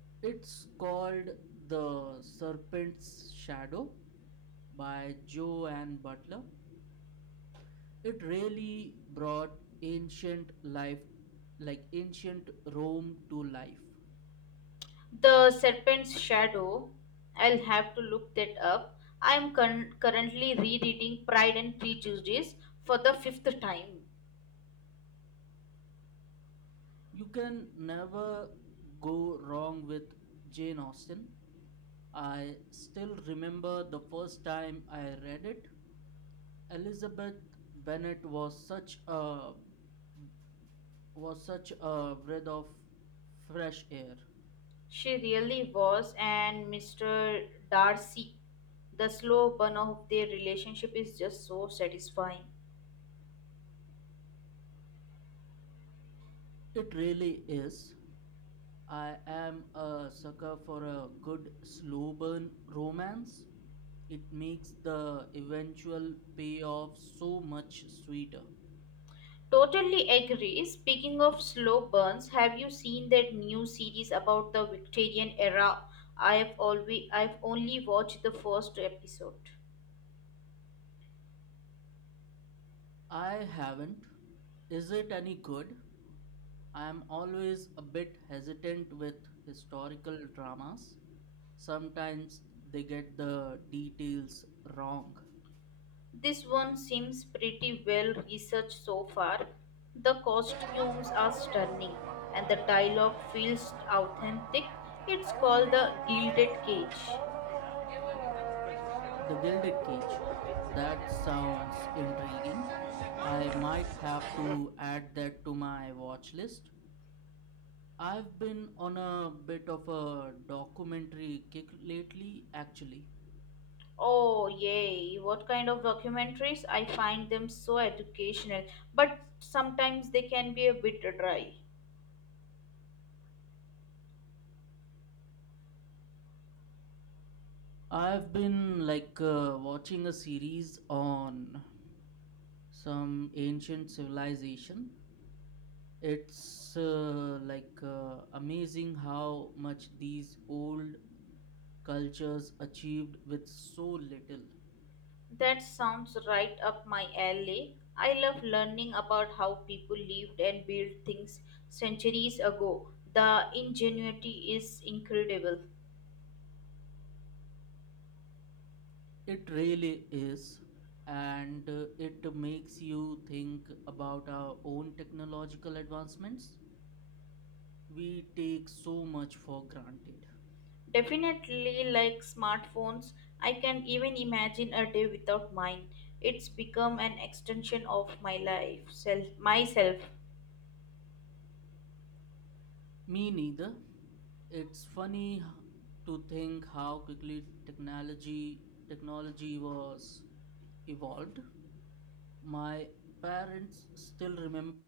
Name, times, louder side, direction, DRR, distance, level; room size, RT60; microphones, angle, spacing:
voice 1, 0.2-3.9 4.7-6.4 7.5-7.6 8.0-9.5 9.8-11.0 11.6-13.8 27.1-28.5 28.8-30.0 30.4-31.3 32.1-35.6 36.7-37.4 37.7-39.7 40.2-40.3 41.2-42.7 43.5-44.1 56.7-57.9 58.9-63.4 64.1-68.5 83.1-84.0 84.7-85.8 86.7-89.2 89.5-90.9 91.6-92.4 92.6-95.2 109.2-110.2 110.7-112.6 113.2-116.6 118.0-123.0 137.9-141.7 142.7-144.9 146.0-151.0 151.8-154.5 169.3-170.6 171.1-176.5 177.9-180.2 193.1-193.8 194.5-195.6 196.1-197.5 197.8-198.6 198.9-200.2 200.9-201.5 202.4-202.9 203.2-204.7, right 7 dB, 60° right, 11 dB, 0.9 m, -39 dB
voice 2, 15.2-16.8 17.4-18.8 19.2-22.4 22.9-24.0 44.9-47.4 47.7-48.0 49.0-51.9 52.2-52.4 69.5-74.7 74.9-75.7 76.2-78.2 78.4-78.9 79.2-79.3 96.2-97.1 97.4-98.6 98.9-99.4 100.0-102.0 102.3-104.6 105.1-105.2 105.4-107.2 124.0-127.9 128.2-128.6 128.9-129.1 129.5-130.1 130.3-131.5 155.4-157.6 158.0-161.3 161.8-162.8 163.1-165.6 180.9-182.1 182.4-183.0 183.4-185.8 186.2-186.3 186.7-188.8 189.1-189.9, left 8 dB, 85° left, 11 dB, 1.5 m, -30 dB
sound 1, 100.5-114.6, right 12 dB, 80° right, 1.3 m, -38 dB
14.5 x 5.4 x 3.5 m, 0.37 s
omnidirectional pair, 1.9 m